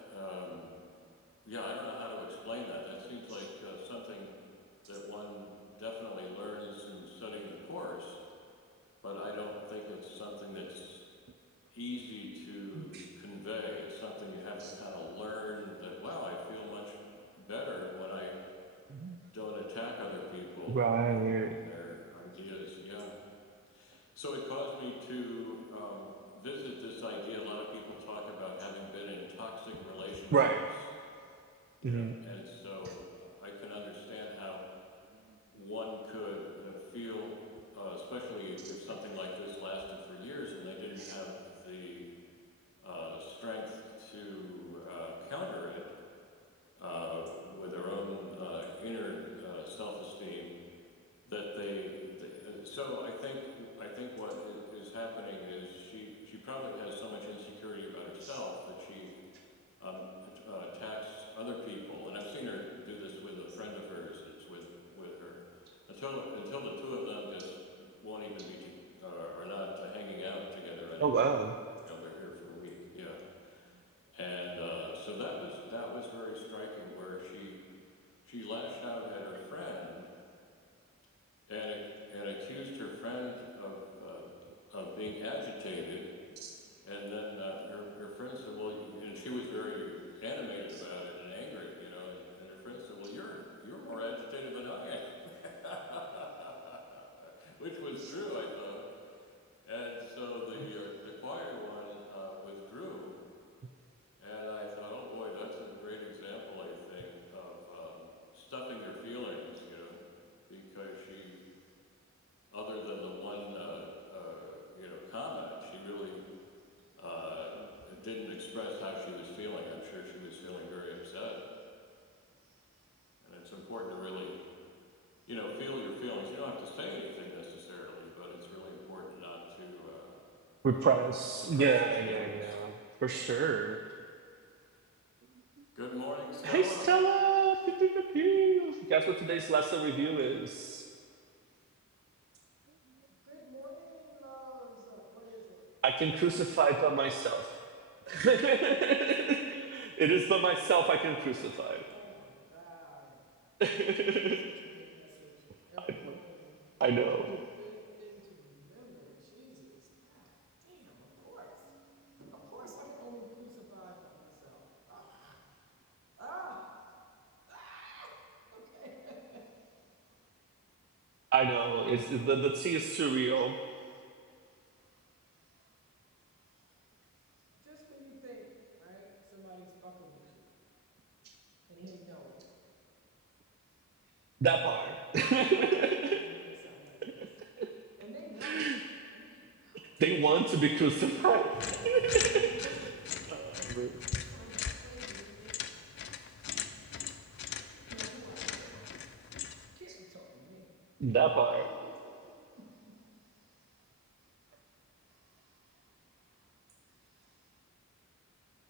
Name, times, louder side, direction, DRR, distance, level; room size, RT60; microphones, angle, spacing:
voice 1, 0.1-0.8 1.4-4.3 4.9-5.5 5.8-8.2 9.0-11.0 11.7-17.0 17.4-18.4 19.3-23.1 23.7-30.3 31.8-34.6 35.5-37.4 37.7-42.1 42.8-45.9 46.8-50.5 51.3-59.2 59.8-65.4 65.9-71.4 71.8-73.2 73.5-73.7 74.1-77.6 78.3-80.1 81.5-81.8 82.1-84.3 84.7-86.1 86.8-98.8 99.6-103.2 104.2-110.0 110.5-111.4 112.5-116.2 117.0-121.4 123.2-124.4 125.3-130.2 130.6-130.9 131.5-132.6 133.1-133.2 135.8-136.9, left 2 dB, 70° left, -1 dB, 1.2 m, -42 dB
voice 2, 12.7-13.1 14.6-14.7 18.9-19.2 20.7-21.5 30.3-30.7 31.8-32.1 41.0-41.1 58.2-58.4 71.0-71.5 86.4-86.5 98.0-98.1 130.6-132.7 133.0-133.8 136.4-140.8 145.8-147.6 148.1-151.8 153.6-154.4 155.8-156.2 156.8-157.4 171.3-173.5 184.4-186.2 187.0-187.7 188.4-188.8 190.0-192.9 193.3-193.9 201.0-201.7, right 5 dB, 45° right, 6 dB, 0.3 m, -29 dB
voice 3, 143.2-145.6 151.6-153.2 154.1-156.6 157.3-165.4 166.2-166.7 167.5-168.1 168.5-169.4 177.6-178.5 178.8-180.5 181.7-182.5 186.1-187.3 188.0-188.7 189.1-190.0 191.7-192.0 192.3-193.3 194.1-197.2 197.7-198.8 199.8-200.6 201.0-201.1 201.6-201.7 202.0-202.1 202.6-203.0, right 1 dB, 65° right, 0 dB, 1.2 m, -51 dB
sound 1, 191.5-199.8, left 8 dB, 55° left, 0.4 m, -40 dB
11.5 x 7.2 x 3.4 m, 2.3 s
head